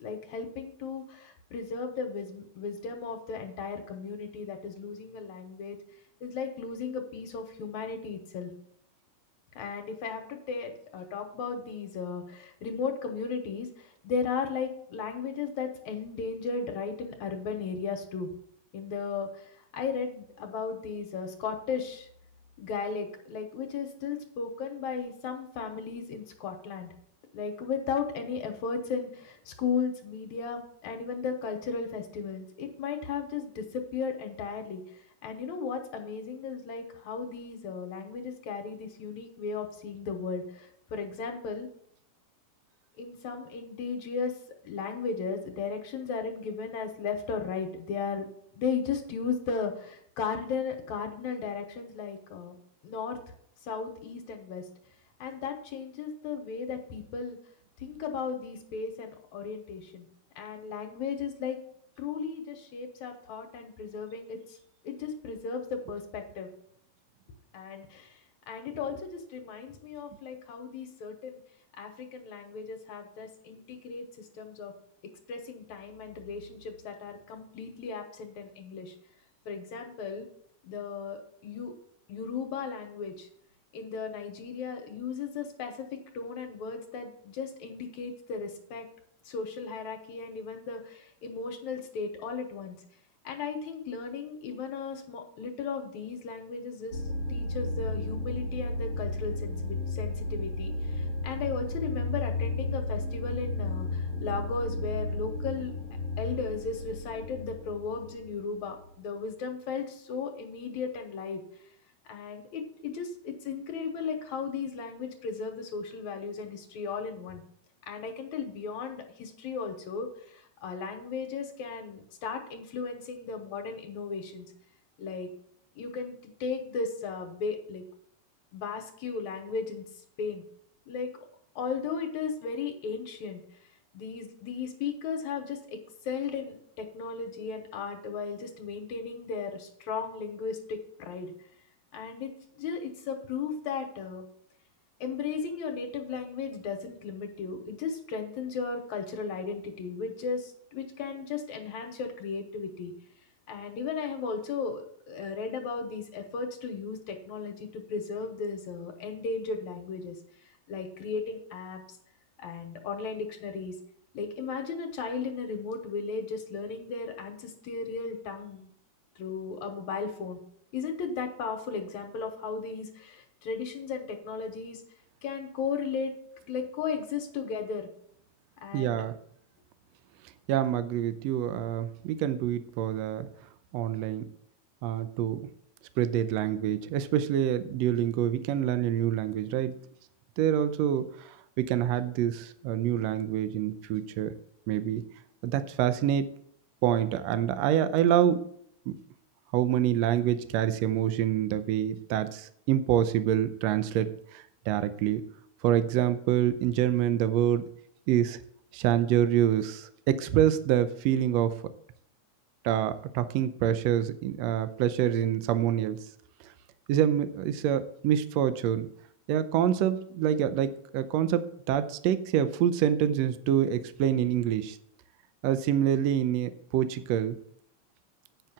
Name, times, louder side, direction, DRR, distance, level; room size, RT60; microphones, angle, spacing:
voice 1, 0.0-5.8 6.2-8.5 9.6-18.3 18.7-22.1 22.6-26.9 27.3-41.7 43.0-44.3 44.6-48.3 48.5-52.6 52.8-53.2 53.6-54.6 55.2-57.4 57.8-60.1 60.4-61.6 62.0-64.6 64.8-66.5 67.5-71.4 71.7-74.7 75.0-78.9 79.5-80.3 80.6-81.8 82.1-83.3 83.7-88.9 89.2-92.8 93.2-97.0 97.3-105.7 106.2-111.4 112.1-117.4 117.9-124.5 125.0-125.3 125.8-127.8 128.5-129.8 130.2-130.4 130.9-131.3 131.6-133.6 133.9-141.3 141.9-144.3 145.0-152.9 153.5-160.2 160.7-161.8 162.4-163.8 164.1-168.7 169.2-170.4 170.7-174.8 175.2-176.1 176.5-177.9 178.6-179.1, left 5 dB, 80° left, 3 dB, 2.3 m, -35 dB
sound 1, 96.9-108.8, left 2 dB, 30° right, 1.9 m, -33 dB
voice 2, 178.7-179.1 180.5-183.3 183.7-184.3 184.8-185.4 186.0-189.8 190.4-194.3 194.7-195.0 195.4-196.3 196.8-198.5 198.9-199.0 199.5-205.2 205.6-207.6 208.1-208.4 208.7-211.5 212.6-216.0 216.9-218.9 219.3-224.8 225.4-227.4, right 10 dB, 75° right, 12 dB, 1.7 m, -26 dB
8.7 x 5.6 x 7.1 m, 0.66 s
omnidirectional pair, 3.4 m